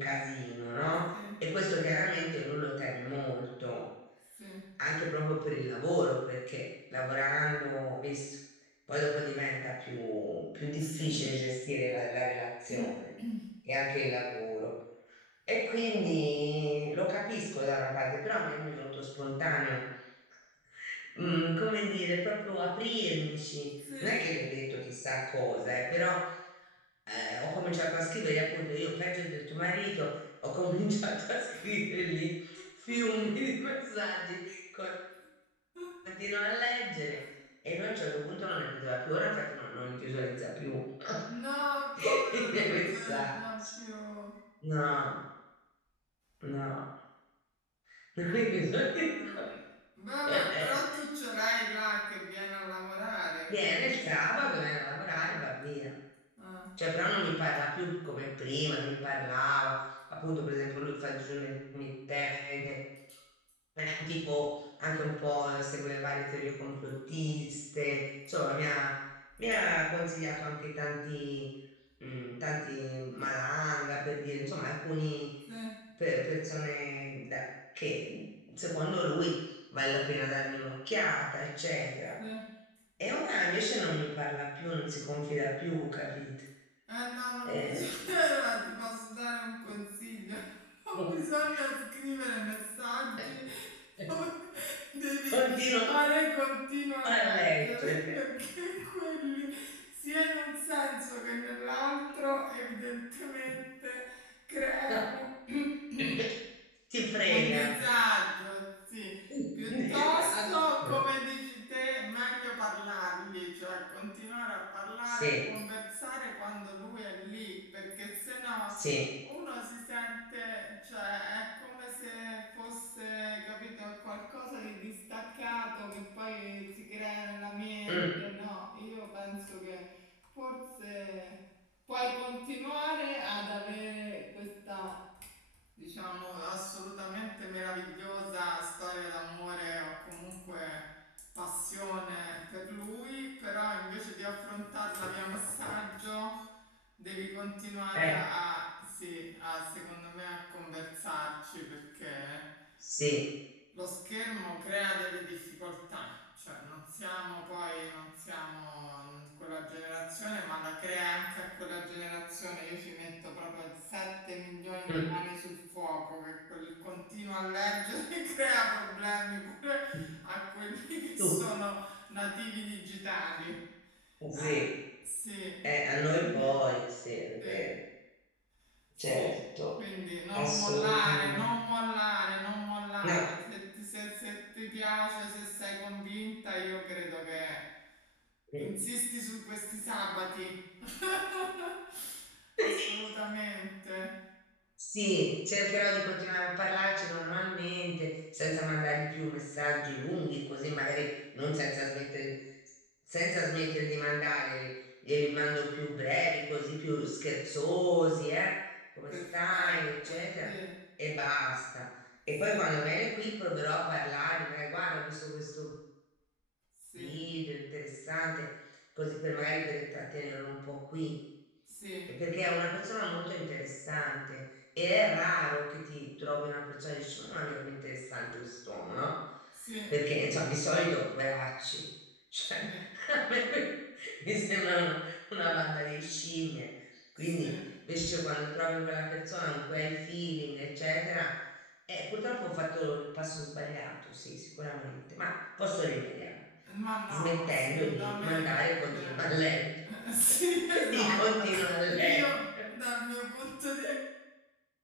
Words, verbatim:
Casino, no, Mh. e questo chiaramente lui lo teme molto, Mh. anche proprio per il lavoro, perché lavorando visto, poi dopo diventa più più difficile gestire la la relazione e anche il lavoro. E quindi lo capisco da una parte, però a me è venuto spontaneo, mhmm, come dire, proprio aprirmici. Non è Sì. che gli ho detto chissà cosa, eh, però, ehm, ho cominciato a scrivergli appunto io peggio del tuo marito, ho cominciato a scrivergli fiumi di messaggi con continuo a leggere e lui a un certo punto non ne poteva più. Ora infatti non non mi visualizza più No, i povero, miei non te lo messaggi. immagino. No, no. Non mi visualizza Povero. Vabbè, però tu ce l'hai là che viene a lavorare, Viene il quindi sabato, viene a lavorare e va via. Ah. Cioè, però non mi parla più come prima, che mi parlava. Appunto, per esempio, lui fa il digiuno intermittente, è un tipo anche un po' segue varie teorie complottiste, insomma, mi ha, mi ha consigliato anche tanti, mm, tanti malanga per dire, insomma, alcuni Sì. pe- persone da- che secondo lui vale la pena dargli un'occhiata, eccetera. Sì. E ora invece non mi parla più, non si confida più, capito? Eh no, non Eh, bisogna, ti posso dare un consiglio. Non bisogna scrivere messaggi dove devi Continuo fare continua a leggere leggere. perché quelli sia in un senso che nell'altro evidentemente creano Ti un frega. disagio, sì. Piuttosto, Esatto. come dici te, meglio parlargli, cioè continuare a parlare e Sì, conversare quando lui è lì, perché se no sì, uno si sente, cioè è come se fosse, capito, qualcosa di distaccato che poi si crea nella mm, mente. No, io penso che forse puoi continuare ad avere questa, diciamo, assolutamente meravigliosa storia d'amore o comunque passione per lui, però invece di affrontarla via messaggio devi continuare eh, a, sì, a, secondo me, a conversarci perché sì, lo schermo crea delle difficoltà, cioè non siamo poi, non siamo quella generazione, ma la crea anche a quella generazione. Io ci metto proprio sette milioni di mm, mani sul fuoco, che quel continuo a leggere crea problemi pure a quelli che tu, sono nativi digitali. sì, Eh, sì, eh, a noi poi, sì, è vero, sì. Sì, certo, quindi non mollare, assolutamente. non mollare, non No, mollare. Se ti, se- se ti piace, se sei convinta, io credo che mm, insisti su questi sabati. Assolutamente. sì, cercherò di continuare a parlarci normalmente, senza mandargli più messaggi lunghi, così magari non senza smettere, senza smettere di mandarglieli, glieli mando più brevi, così più scherzosi, eh? Come stai, Perfetto, eccetera, sì, e basta. E poi sì, quando viene qui proverò a parlargli, magari guarda, ho visto questo sì, video interessante, così per magari per intrattenerlo un po' qui. E sì, perché è una persona molto interessante e è raro che ti trovi una persona e dici, mamma mia, che interessante quest'uomo, no? sì, Perché insomma di solito poveracci, cioè sì, a me mi sembrano una banda di scimmie. Quindi sì, invece quando trovi quella persona con cui hai feeling, eccetera, eh, purtroppo ho fatto il passo sbagliato, sì, sicuramente, ma posso rimediare ma no, smettendo di mandare e continuare a assolutamente. leggere. Sì, Di esatto. continuo a Io, leggere. dal mio punto di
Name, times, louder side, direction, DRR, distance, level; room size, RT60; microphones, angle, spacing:
voice 1, 0.0-1.1 1.4-3.9 4.8-8.4 8.9-13.1 13.7-14.7 15.1-15.2 15.5-19.8 20.7-23.7 24.0-26.3 27.1-34.9 36.0-37.2 37.6-41.2 42.0-43.3 43.6-43.7 44.6-45.1 46.4-46.9 47.9-49.6 50.3-50.7 53.5-55.9 56.8-59.8 60.1-62.8 63.8-69.0 69.4-71.5 72.0-75.3 76.0-77.4 77.7-78.3 78.6-79.3 79.7-82.2 83.0-86.3 87.4-87.8 90.9-91.1 93.2-93.3 94.0-94.1 95.3-95.8 97.0-98.2 104.9-105.0 106.0-106.2 106.9-107.8 109.3-110.4 110.8-111.0 115.2-115.4 118.8-119.1 127.9-128.1 147.9-148.2 152.8-153.2 164.9-165.0 171.2-171.3 174.2-174.7 175.6-177.7 179.0-179.8 180.3-181.3 183.0-183.3 188.5-188.7 192.6-193.0 194.9-202.3 203.1-204.7 205.0-208.6 209.0-210.5 211.0-211.9 212.3-215.7 217.0-218.5 219.0-221.2 222.2-224.4 224.8-229.2 229.6-231.9 232.3-233.7 234.0-236.8 237.2-237.5 237.8-241.4 241.9-246.4 247.1-249.7 250.7-252.2 253.8-253.9, left 1 dB, 30° left, -4 dB, 0.8 m, -34 dB
voice 2, 10.8-11.3 12.7-12.9 13.2-13.5 23.9-24.2 31.5-31.7 32.5-33.0 35.7-35.9 37.1-37.3 41.3-44.3 48.2-49.4 50.0-54.6 56.4-56.7 75.5-75.8 82.2-82.4 86.9-93.8 94.1-106.2 107.1-118.8 119.2-130.1 130.3-131.4 131.9-135.0 135.8-140.8 141.3-146.5 147.0-148.7 148.9-152.4 153.7-173.6 174.3-174.6 175.2-175.7 176.2-176.5 177.4-177.7 179.1-179.3 179.8-187.6 188.6-194.1 209.1-209.8 210.0-210.7 212.4-212.7 216.9-217.1 221.7-222.1 229.6-229.9 232.6-232.8 237.4-237.6 246.6-249.2 249.9-252.4 252.7-253.9, equal, 35° right, -6 dB, 1.2 m, -37 dB
3.4 x 2.2 x 4.1 m, 0.94 s
head